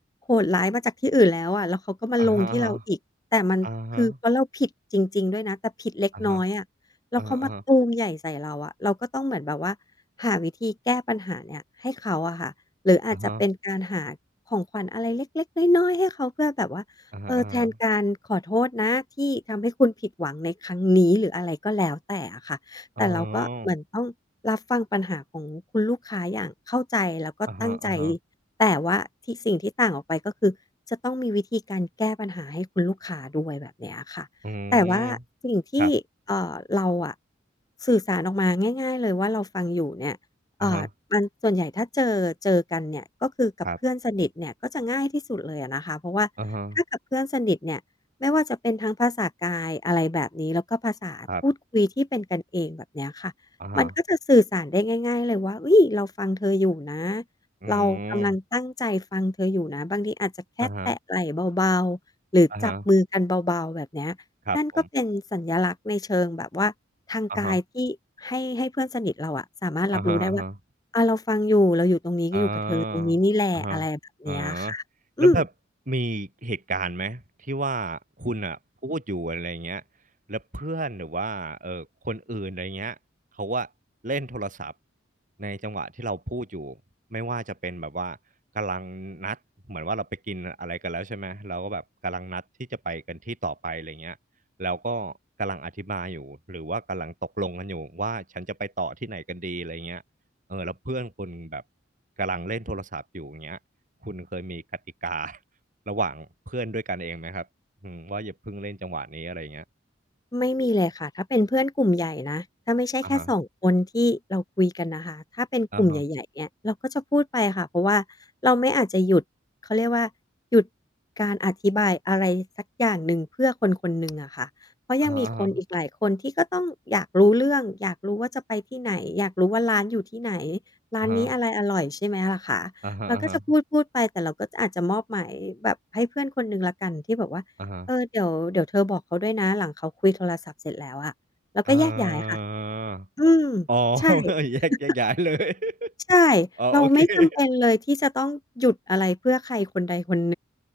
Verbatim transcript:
โหดร้ายมาจากที่อื่นแล้วอะ แล้วเขาก็มาอะฮลงที่เราะ อีก แต่มัน ๆ อะฮคือ ะ เพราะเราผิดจริง ๆ ด้วยนะ แต่ผิดเล็กนอะฮ้ะ อยอะ แล้เวเขามาออ ๆ ตูมใหญ่ใส่เราอะ เราก็ต้องเหมือนแบบว่าหาวิธีแก้ปัญหาเนี่ยให้เขาอะค่ะ หรือออาะฮจจะเะ เป็นการหาของขวัญอะไรเล็ก ๆ น้อย ๆ ให้เขา เพื่อแบบว่า อะฮเอะ อ แทนๆ การขอโทษนะที่ทำให้คุณผิดหวังในครั้งนี้ หรืออะไรก็แล้วแต่อะค่ะ แอต๋่เราก็เหมือ อนต้องรับฟังปัญหาของคุณลูกค้าอย่างเข้าใจ แล้วก็อะตั้งใจ ฮะ ๆ แต่ว่าที่ สิ่งที่ต่างออกไป ก็คือจะต้องมีวิธีการแก้ปัญหาให้คุณลูกค้าด้วย แบบเนี้ยค่ะ อืแต่ว่าม สิ่งทคี่ รับ เอ่อ เราอะสื่อสารออกมาง่าย ๆ เลยว่า เราฟังอยู่เนี่ย อเอ่ะฮอ ะ มัน ส่วนใหญ่ถ้าเจอ เจอกันเนี่ย ก็คือกับครับ เพื่อนสนิทเนี่ย ก็จะง่ายที่สุดเลยอะนะคะ เพราะว่าอะฮถ้ะ ากับเพื่อนสนิทเนี่ย ไม่ว่าจะเป็นทั้งภาษากาย อะไรแบบนี้ แล้วก็ภาษาครพับ ูดคุยที่เป็นกันเอง แบบเนี้ยค่ะ อะฮมันะ ก็จะสื่อสารได้ง่าย ๆ เลยว่า "อุ๊ย เราฟังเธออยู่นะ อืเรากำลังม ตั้งใจฟังเธออยู่นะ" บางทีอาจจะแคอ่ะฮแตะะ ไหล่เบา ๆ หรือจอะฮับะ มือกันเบา ๆ แบบเนี้ย นั่นก็ครับผม เป็นสัญลักษณ์ในเชิงแบบว่าทางกอะฮายะ ที่ให้ ให้เพื่อนสนิทเราอะสามารถอระับฮรู้ได้ว่า ะ ๆ "อา เราฟังอยู่ เราอยู่ตรงนี้ ออยู่กับเธอตรงนี้นี่แหละ" า อะฮะ ไรแบบเอนี๋้อ ยค่ะ อแลื้วแบม บมีเหตุการณ์ไหมที่ว่าคุณน่ะพูดอยู่ อะไรอย่างเงี้ย แล้วเพื่อนหรือว่า เอ่อ คนอื่น อะไรเงี้ย เขาอะเล่นโทรศัพท์ในจังหวะที่เราพูดอยู่ ไม่ว่าจะเป็นแบบว่ากำลังนัด เหมือนว่าเราไปกินอะไรกันแล้วใช่ไหม เราก็แบบกำลังนัดที่จะไปกันที่ต่อไป อะไรเงี้ย แล้วก็กำลังอธิบายอยู่ หรือว่ากำลังตกลงกันอยู่ว่า ฉันจะไปต่อที่ไหนกันดี อะไรเงี้ย เออ แล้วเพื่อนคุณแบบกำลังเล่นโทรศัพท์อยู่ อย่างเงี้ย คุณเคยมีกติกา ระหว่างเพื่อนด้วยกันเองไหมครับ? อืม ว่าอย่าเพิ่งเล่นจังหวะนี้ อะไรเงี้ย ไม่มีเลยค่ะ ถ้าเป็นเพื่อนกลุ่มใหญ่นะ ถ้าไม่ใช่อแะค่ ฮะ สอง คนที่เราคุยกันนะคะ ถ้าเป็นอกะฮลุ่มใะ หญ่ ๆ เนี่ย เราก็จะพูดไปค่ะ เพราะว่าเราไม่อาจจะหยุด เขาเรียกว่า หยุดการอธิบายอะไรสักอย่างหนึ่งเพื่อคนคนหนึ่งอะค่ะ เพราะอยัะงมีคฮะ ๆ นอีกหลายคนที่ก็ต้องอยากรู้เรื่อง อยากรู้ว่าจะไปที่ไหน อยากรู้ว่าร้านอยู่ที่ไหน ร้าอะฮนนี้ะ อะไรอร่อย ใช่ไหมล่ะคะ อะฮเราก็จะะ ๆ พูด ๆ ไป แต่เราก็จะ อาจจะมอบหมายแบบให้เพื่อนคนหนึ่งแล้วกันที่แบบว่า อะฮ"เอะ อ เดี๋ยว เดี๋ยวเธอบอกเขาด้วยนะ" หลังเขาคุยโทรศัพท์เสร็จแล้วอะ แล้วอก็า แยกย้ายค่ะ อืม อ๋อ ใช่ แยก แยกย้ายเลย ใช่ อ๋อ เราโอเค ไม่จำเป็นเลยที่จะต้องหยุดอะไรเพื่อใครคนใดคนหนึ่ง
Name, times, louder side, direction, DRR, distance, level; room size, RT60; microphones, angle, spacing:
voice 1, 0.3-3.0 3.3-3.7 4.0-6.6 7.1-9.8 10.2-12.5 12.8-14.2 14.5-16.8 17.3-19.9 20.2-24.1 24.4-28.2 28.6-30.6 31.0-34.3 34.7-35.2 35.4-36.0 36.3-37.1 37.8-40.2 40.6-43.5 43.8-46.3 46.8-46.9 47.1-47.8 48.2-53.3 53.7-57.2 57.7-60.3 60.6-62.0 62.3-64.2 64.5-66.7 67.1-70.4 70.9-74.8 75.2-75.4 110.3-118.0 118.4-119.2 119.7-120.1 120.5-120.7 121.2-122.5 122.8-124.5 124.9-130.6 130.9-132.7 133.1-133.2 133.5-137.4 137.9-140.4 140.6-141.1 141.5-142.4 143.2-143.7 144.0-144.2 146.1-150.3, left 2 dB, 20° left, 0.8 m, -24 dB
voice 2, 2.2-2.8 3.6-4.2 6.1-6.4 7.2-7.6 13.2-13.4 17.1-17.7 23.0-23.7 27.5-28.1 34.4-35.2 35.8-35.9 40.6-40.9 43.6-43.8 46.4-46.8 51.3-51.5 53.6-53.9 57.6-58.3 60.6-60.9 62.5-62.8 64.5-64.9 67.3-67.6 69.9-70.6 72.3-73.2 73.5-73.9 74.3-74.8 75.2-75.5 75.9-79.8 80.3-83.0 83.4-83.7 84.0-84.7 85.4-86.8 87.1-88.2 88.5-89.4 89.7-94.2 94.6-95.1 95.4-100.0 100.5-101.6 102.2-103.6 104.0-104.6 105.0-105.4 105.9-107.5 107.8-109.6 113.0-113.3 115.7-116.0 125.0-125.6 131.0-131.3 132.8-133.4 137.6-137.9 141.7-143.1 143.7-145.9 146.6-147.3, right 2 dB, 45° right, 6.3 m, -30 dB
open air
head